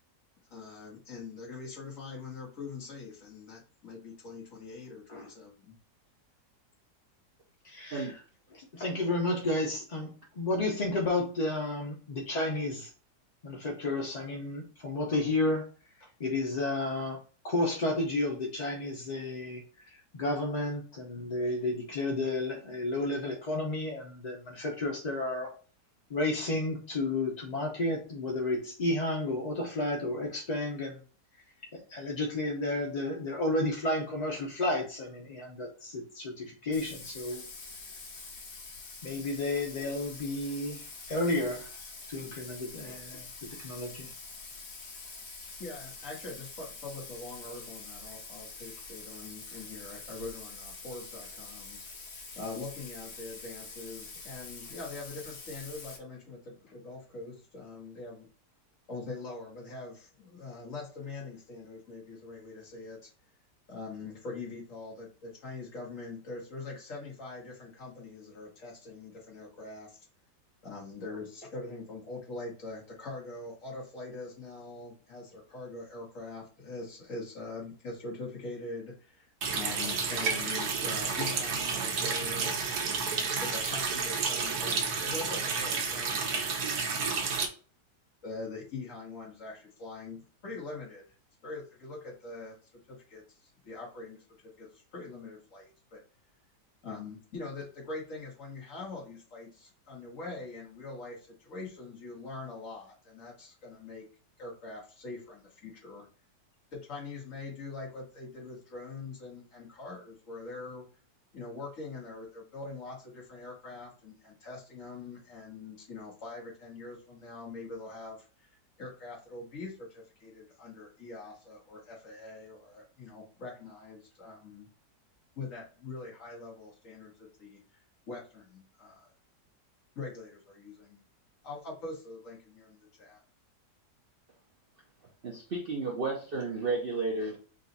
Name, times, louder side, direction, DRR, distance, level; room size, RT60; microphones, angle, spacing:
voice 1, 0.5-5.7 45.6-51.8 52.4-58.3 58.9-63.1 63.7-70.0 70.6-82.5 83.2-87.3 88.2-91.2 91.4-92.6 92.9-94.2 94.6-96.0 96.8-104.0 104.4-106.1 106.7-110.8 111.3-118.5 118.8-124.7 125.3-129.1 129.9-131.0 131.4-133.2, left 3 dB, 50° left, -3 dB, 1.7 m, -43 dB
voice 2, 7.6-8.1 8.5-12.9 13.4-15.7 16.2-17.2 17.4-25.5 26.1-31.0 31.7-37.5 39.0-41.7 42.1-44.1, left 2 dB, 65° left, 0 dB, 0.4 m, -32 dB
Bathtub (filling or washing), 36.7-56.0, left 3 dB, 85° left, 1.7 m, -46 dB
Water tap faucet, 79.4-87.5, right 5 dB, 70° right, 1.3 m, -31 dB
voice 3, 135.2-137.4, right 3 dB, 50° right, -3 dB, 0.7 m, -32 dB
3.9 x 2.4 x 3.9 m, 0.39 s
omnidirectional pair, 1.8 m